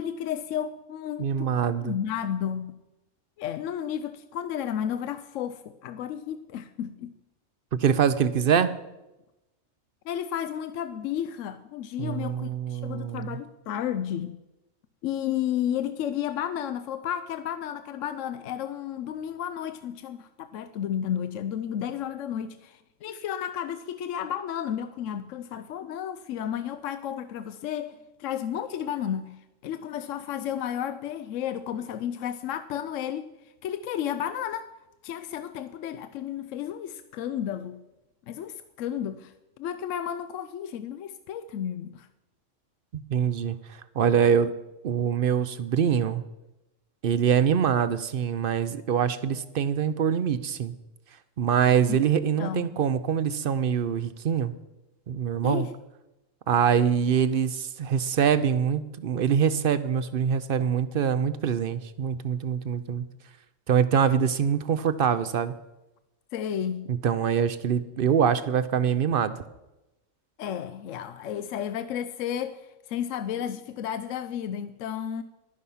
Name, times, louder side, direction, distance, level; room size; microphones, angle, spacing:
voice 1, 0.0-1.5 1.8-2.7 3.4-7.1 10.1-14.4 15.0-29.4 29.6-33.3 33.6-34.7 35.0-37.8 38.3-39.3 39.6-42.1 52.4-52.8 55.4-55.7 66.3-66.9 70.4-75.2, left 9 dB, 75° left, 0.9 m, -32 dB
voice 2, 1.2-1.9 7.8-8.7 12.0-13.4 42.9-44.5 44.8-46.2 47.0-50.7 51.4-54.5 55.1-55.7 56.5-63.0 63.7-65.5 66.9-69.4, right 8 dB, 55° right, 0.7 m, -24 dB
11.5 x 9.9 x 5.6 m
omnidirectional pair, 1.3 m